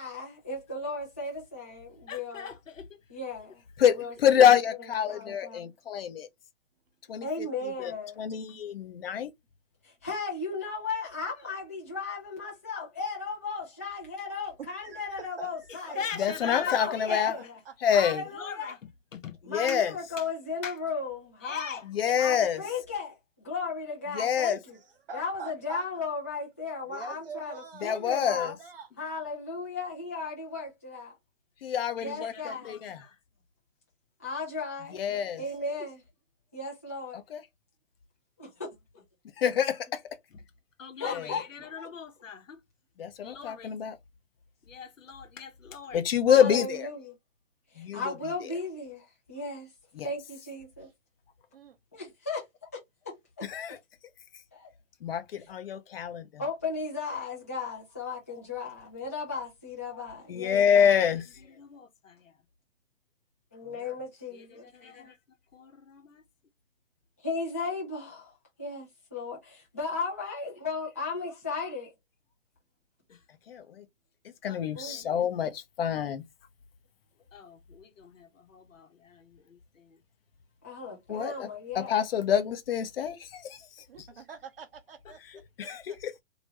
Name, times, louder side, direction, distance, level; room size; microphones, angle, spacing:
voice 1, 0.0-2.5 3.1-3.6 3.9-5.7 7.2-8.2 8.5-8.6 9.8-16.0 16.5-17.6 17.9-18.7 19.5-21.8 22.2-24.8 25.1-28.5 29.0-31.1 32.0-32.7 34.2-35.0 35.4-36.0 36.5-37.2 38.4-39.0 41.0-41.4 41.8-41.9 46.3-47.1 47.7-49.7 50.0-50.9 51.9-52.4 52.7-53.5 54.5-54.7 56.4-60.9 63.5-65.1 67.2-71.9 74.7-75.1 80.6-81.9, left 4 dB, 15° left, 0.3 m, -36 dB
voice 2, 2.1-3.0 4.4-4.5 15.7-17.5 18.3-19.4 19.7-19.8 20.2-20.3 20.6-20.8 21.4-22.5 28.9-29.0 32.0-33.2 35.8-35.9 40.3-40.4 40.8-42.6 43.2-43.7 44.6-46.1 61.0-62.4 64.3-65.2 65.5-66.2 71.3-71.4 73.1-73.2 74.5-75.6 77.3-80.0 85.0-85.5, left 7 dB, 80° left, 0.9 m, -43 dB
voice 3, 3.8-6.3 7.1-7.3 8.2-9.3 16.2-17.3 17.8-18.2 19.5-19.9 22.0-22.6 24.1-24.6 27.8-28.5 31.6-33.0 34.9-35.4 37.3-37.4 39.4-40.0 41.0-41.3 43.0-43.9 45.9-46.9 47.8-48.3 50.0-50.1 53.4-53.8 55.0-56.3 60.3-61.3 73.5-73.8 74.4-76.2 81.1-81.5 81.7-83.6 85.6-86.2, left 8 dB, 50° left, 0.6 m, -26 dB
voice 4, 14.6-15.1 15.4-17.2 17.7-18.0 25.1-25.8 26.8-28.9 51.5-51.8 83.9-85.2 85.6-86.0, right 5 dB, 50° right, 0.6 m, -45 dB
2.4 x 2.1 x 2.9 m
hypercardioid pair, 145°, 38 cm